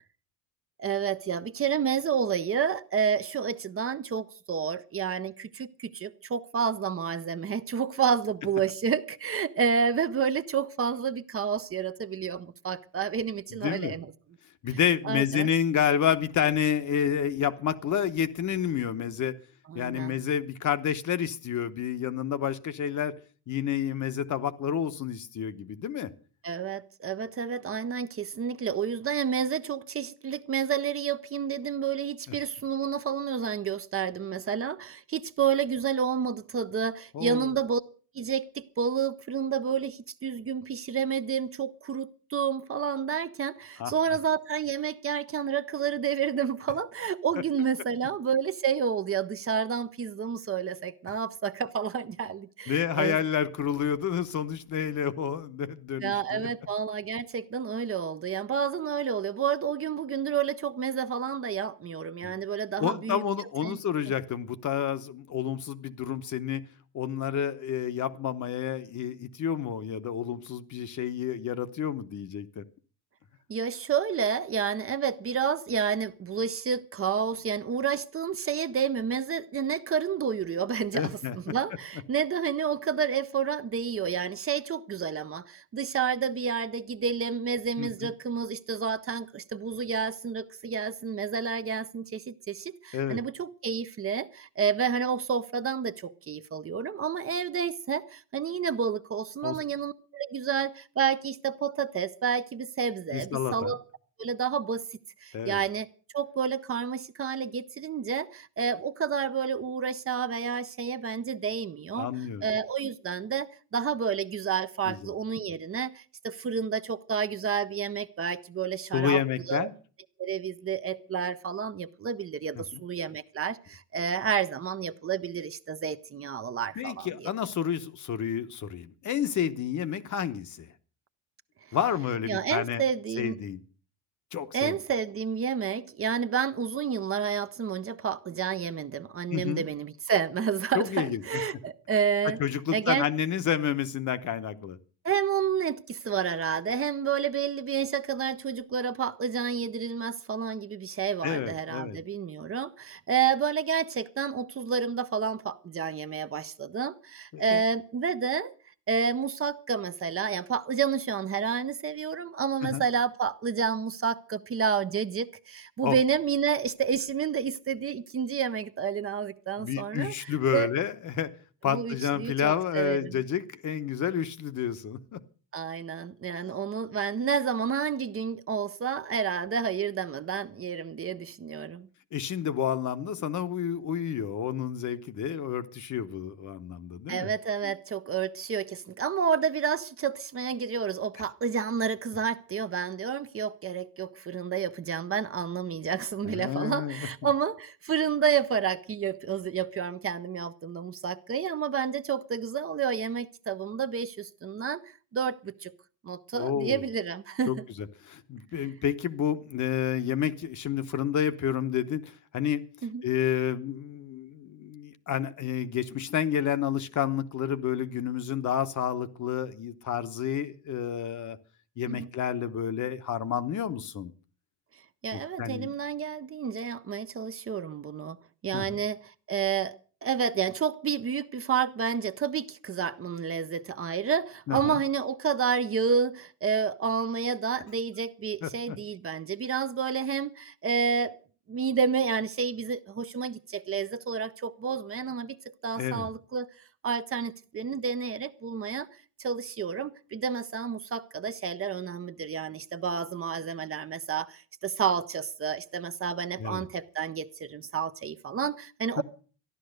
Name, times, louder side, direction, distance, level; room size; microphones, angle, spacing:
voice 1, 0.8-14.1 15.0-15.5 19.7-20.2 26.4-37.8 38.1-53.2 56.0-63.2 63.6-63.8 73.5-103.8 104.2-104.9 105.2-105.9 106.1-112.1 112.4-119.2 119.5-119.7 120.2-127.3 132.3-133.4 134.5-142.4 142.7-143.1 145.0-158.5 158.9-170.7 171.6-173.2 175.5-181.9 187.1-204.8 205.1-205.7 206.0-207.6 212.8-213.0 221.9-222.1 225.0-228.2 228.4-241.2 241.5-245.4 245.6-246.5 246.8-248.9 249.2-259.0, right 7 dB, 35° right, 0.6 m, -30 dB
voice 2, 13.5-13.9 14.6-19.3 19.7-23.2 23.5-26.1 37.1-37.5 43.8-43.9 52.7-56.5 62.2-62.3 62.8-66.6 66.9-72.6 80.9-81.4 87.8-88.1 92.9-93.2 99.4-99.6 103.1-103.7 105.3-105.6 112.0-112.5 114.9-115.0 118.9-119.7 122.6-122.8 126.8-130.7 131.7-132.8 133.2-133.6 134.3-134.8 139.3-139.7 140.7-141.2 142.2-144.8 151.2-152.0 157.3-157.6 162.6-162.8 165.8-166.0 169.6-171.3 171.6-175.2 182.1-187.3 187.6-187.7 196.3-197.1 206.3-206.8 207.5-212.6 213.0-221.4 221.8-224.1 225.1-225.7 228.5-228.8 234.5-234.8 238.4-238.8 245.8-246.1 256.4-256.6 259.0-259.1, left 9 dB, 45° left, 0.9 m, -30 dB
14.0 x 11.5 x 6.5 m
cardioid pair, 145°, 41 cm